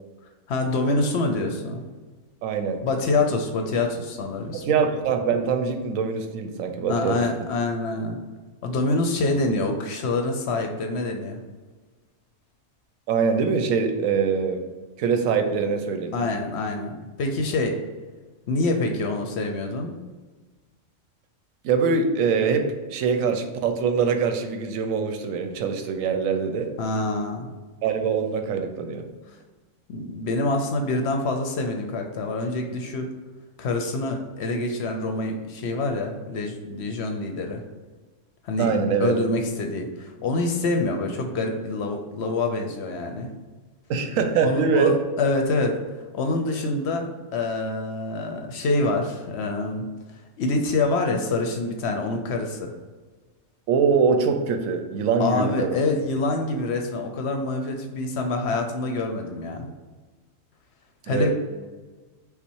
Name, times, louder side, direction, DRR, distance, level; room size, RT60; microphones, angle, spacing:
voice 1, 0.5-1.9 2.8-4.7 6.9-8.2 8.6-11.4 16.1-17.8 18.5-19.9 26.8-27.5 29.9-33.1 33.6-37.6 38.4-38.7 39.0-43.3 44.4-45.8 46.1-49.9 50.4-52.7 55.2-59.7 61.1-61.3, left 2 dB, 65° left, 3 dB, 0.8 m, -26 dB
voice 2, 2.4-2.8 4.7-7.2 13.1-14.6 15.0-16.3 21.6-26.7 27.8-29.0 38.6-39.1 43.9-45.0 53.7-55.8 61.1-61.3, right 5 dB, 85° right, 6 dB, 1.0 m, -23 dB
5.6 x 2.1 x 4.5 m, 1.3 s
omnidirectional pair, 1.4 m